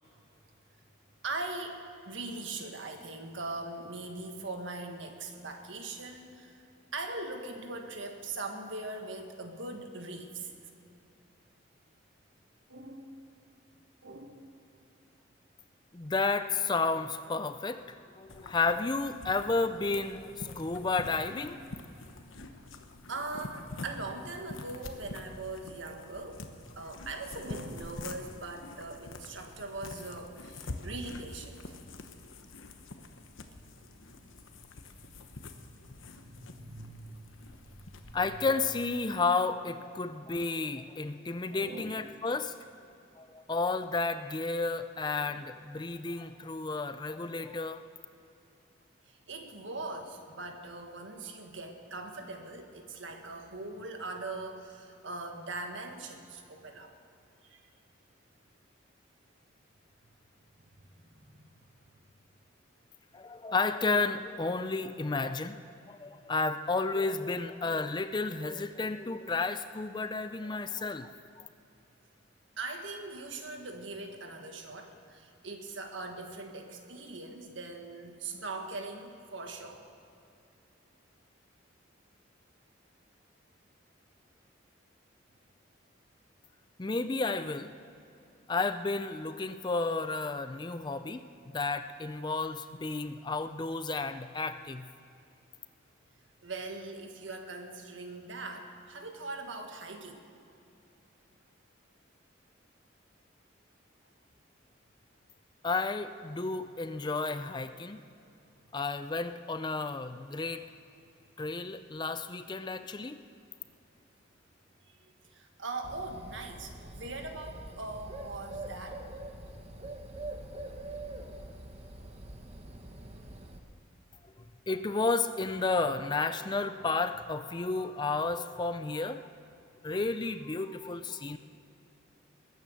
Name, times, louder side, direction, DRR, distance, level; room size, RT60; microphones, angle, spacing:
voice 1, 1.2-6.6 6.9-10.5 12.7-13.2 14.0-14.5 21.3-21.5 23.1-26.5 26.7-31.8 33.9-34.0 34.5-34.6 35.0-35.2 35.8-38.2 41.5-41.9 49.0-56.9 57.4-57.7 61.1-61.5 72.6-79.8 96.4-100.3 115.0-119.0, right 2 dB, 70° right, 4 dB, 1.7 m, -41 dB
voice 2, 15.9-21.6 38.1-42.5 43.2-47.8 63.1-71.1 71.4-71.5 86.8-87.7 88.5-94.9 105.6-108.0 108.7-110.7 111.4-113.2 124.7-129.3 129.8-131.4, left 3 dB, 20° left, 11 dB, 0.4 m, -32 dB
sound 1, 18.3-38.2, left 2 dB, 85° left, 1.1 m, -46 dB
Bird, 115.8-123.6, right 2 dB, 30° right, 0.9 m, -44 dB
21.0 x 9.5 x 6.6 m, 2.7 s
head